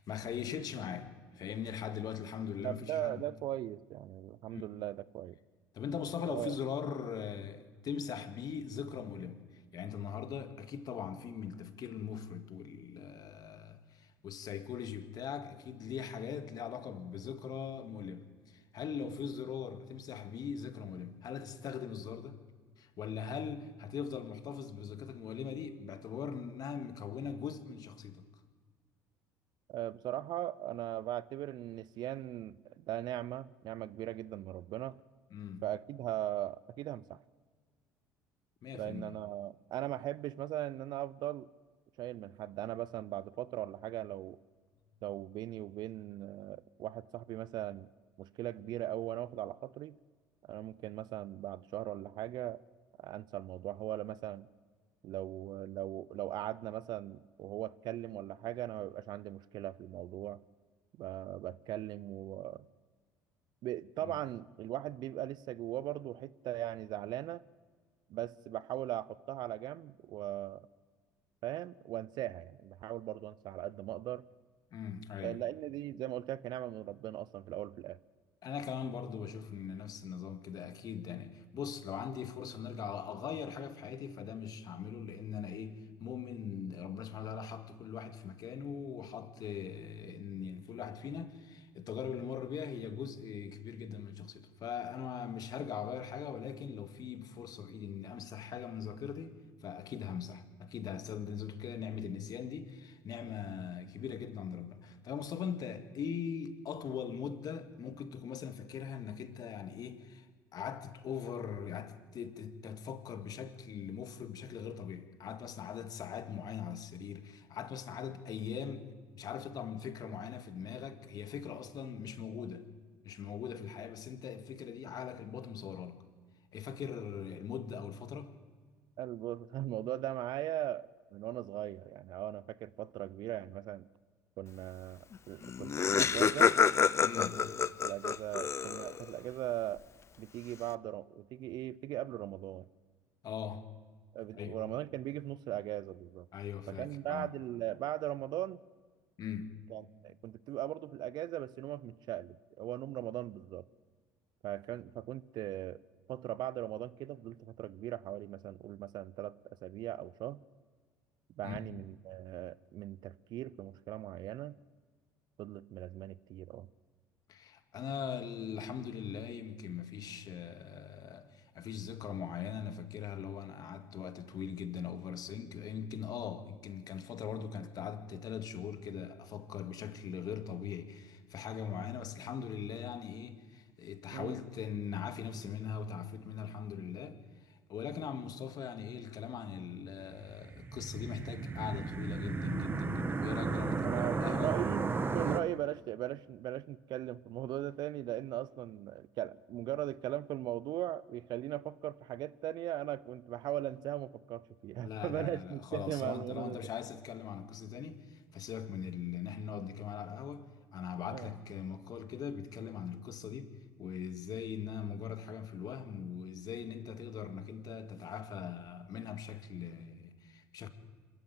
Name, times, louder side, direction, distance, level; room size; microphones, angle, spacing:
voice 1, 0.0-3.2 4.5-4.6 5.7-22.4 22.8-28.3 35.3-35.6 38.6-39.2 64.0-64.2 74.7-75.4 78.4-110.3 110.5-118.9 119.1-122.7 123.0-126.0 126.5-128.3 137.0-137.5 143.2-143.6 144.3-144.6 146.3-147.3 149.2-149.6 161.4-161.6 167.3-194.5 195.2-195.5 204.8-220.7, left 7 dB, 50° left, 2.1 m, -41 dB
voice 2, 2.6-5.4 6.3-6.5 29.7-32.6 32.9-35.0 35.6-37.2 38.7-41.5 42.0-44.4 45.0-47.9 48.2-50.0 50.4-52.6 53.0-54.5 55.0-60.4 61.0-62.7 63.6-67.4 68.1-70.6 71.4-74.3 75.2-78.0 129.0-133.8 134.4-136.5 137.8-139.8 140.2-142.6 144.1-146.3 146.7-148.6 149.7-153.6 154.4-155.8 156.1-159.3 159.6-160.4 161.4-164.6 165.4-166.7 184.1-184.4 193.8-194.8 195.1-206.6 211.1-211.3, right 13 dB, 60° right, 0.7 m, -39 dB
Laughter, 135.2-135.3 135.4-139.1, left 6 dB, 35° left, 0.6 m, -28 dB
sound 1, 190.2-195.4, right 4 dB, 25° right, 1.5 m, -34 dB
26.0 x 14.5 x 9.0 m
hypercardioid pair, 60°, 8 cm